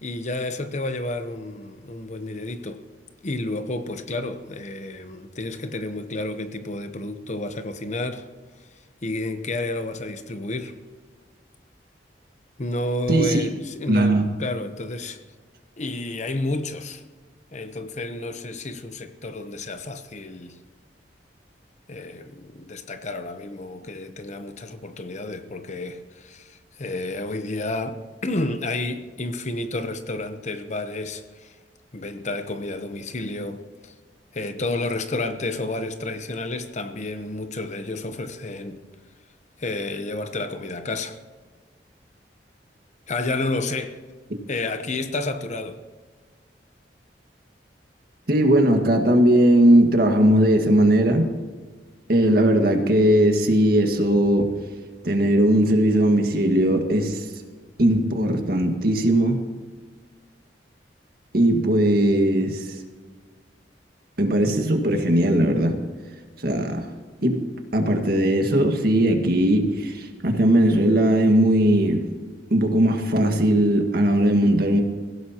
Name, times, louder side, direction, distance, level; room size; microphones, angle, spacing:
voice 1, 0.0-2.8 3.2-8.3 9.0-10.8 12.6-15.2 15.8-17.0 17.5-20.6 21.9-31.5 31.9-33.9 34.3-38.8 39.6-41.2 43.1-44.0 44.5-45.8, left 2 dB, 40° left, 0.9 m, -30 dB
voice 2, 13.1-13.4 13.9-14.2 48.3-51.3 52.1-54.5 55.0-57.3 57.8-59.4 61.3-62.8 64.2-65.7 66.4-66.9 67.2-67.4 67.7-72.1 72.5-74.8, right 1 dB, 55° right, 1.8 m, -19 dB
24.0 x 16.0 x 3.0 m
head